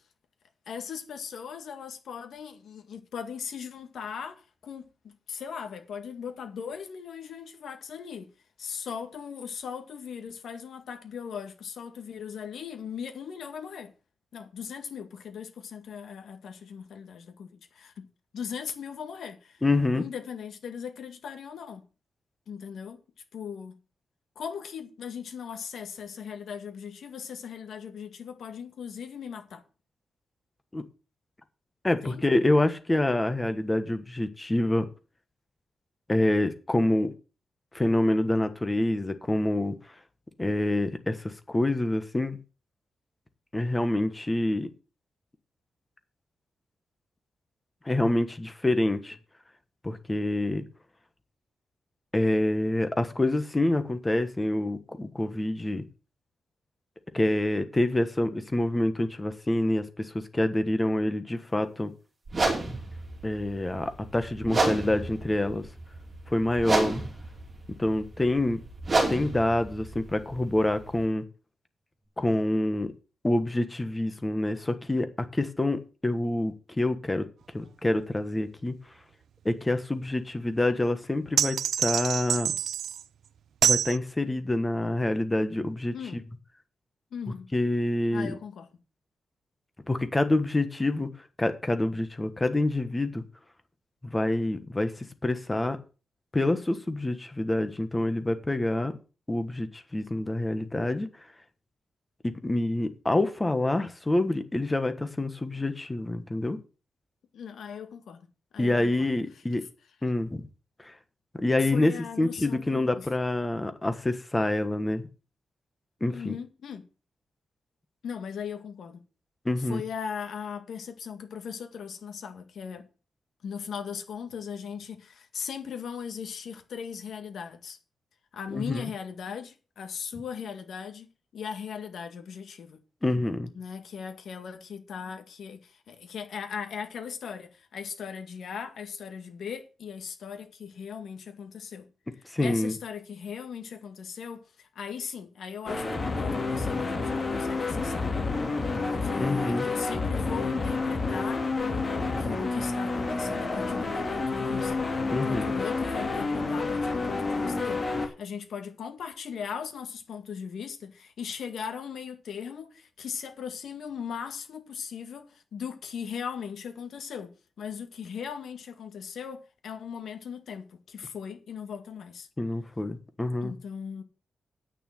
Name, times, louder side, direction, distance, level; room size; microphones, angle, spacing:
voice 1, 0.7-8.3 8.6-13.9 14.3-18.1 18.3-19.6 19.9-21.8 22.5-23.0 23.3-23.8 24.4-29.6 31.9-32.3 85.9-86.2 87.1-87.5 88.1-88.7 107.3-108.3 108.5-109.1 111.6-113.1 116.1-116.8 118.0-119.0 119.6-122.9 123.4-127.8 128.3-131.1 131.3-132.8 133.5-141.9 142.2-148.1 148.4-148.5 148.8-154.8 155.1-172.3 173.4-174.0, left 7 dB, 75° left, 2.0 m, -39 dB
voice 2, 19.6-20.0 30.7-30.8 31.8-34.9 36.1-37.1 37.7-39.8 40.4-42.4 43.5-44.7 47.8-49.2 49.8-50.6 52.1-55.8 57.1-61.9 63.2-65.6 66.3-67.0 67.8-68.6 69.1-71.2 72.2-72.9 73.2-75.1 75.3-77.3 77.5-78.7 79.4-82.5 83.6-85.9 87.5-88.3 89.9-91.1 91.4-93.2 94.0-94.9 95.2-95.8 96.3-98.9 99.3-101.1 102.2-106.6 108.6-109.6 110.0-110.4 110.8-110.9 111.4-111.9 112.2-115.1 116.0-116.4 119.4-119.8 128.5-128.8 133.0-133.5 142.3-142.7 149.2-149.7 155.1-155.5 172.4-173.5, left 1 dB, 15° left, 1.3 m, -27 dB
sound 1, 62.3-71.0, right 3 dB, 30° right, 3.0 m, -31 dB
sound 2, 81.4-83.0 83.6-84.0, right 9 dB, 75° right, 0.5 m, -26 dB
sound 3, 145.7-158.1, left 3 dB, 30° left, 2.2 m, -29 dB
8.8 x 6.8 x 7.6 m
wide cardioid pair, 160°, 0 cm